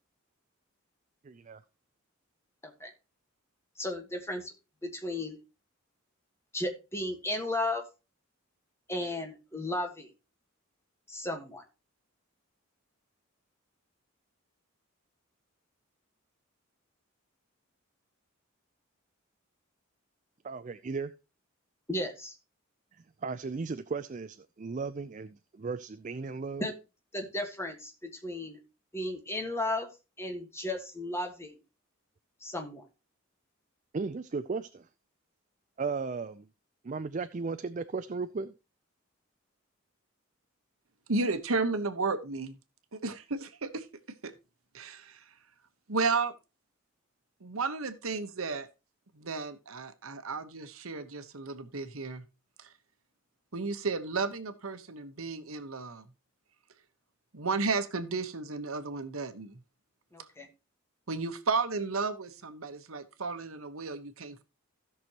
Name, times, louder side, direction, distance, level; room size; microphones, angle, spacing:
voice 1, 1.2-1.6 20.4-21.1 22.9-26.7 33.9-34.9 35.8-36.5 36.8-38.5, right 4 dB, 35° right, 0.4 m, -36 dB
voice 2, 3.8-4.5 4.8-5.4 6.5-7.8 8.9-10.1 11.1-11.6 21.9-22.3 26.6-26.7 27.1-28.6 28.9-29.9 30.2-31.6 32.4-32.8 60.1-60.5, left 1 dB, 10° left, 1.5 m, -34 dB
voice 3, 41.1-42.6 42.9-43.9 44.2-44.3 44.7-45.2 45.9-46.3 47.4-48.7 49.1-52.2 52.6-52.7 53.5-56.0 57.3-59.6 60.2-60.3 61.1-64.4, right 4 dB, 85° right, 1.1 m, -33 dB
16.0 x 6.1 x 2.9 m
head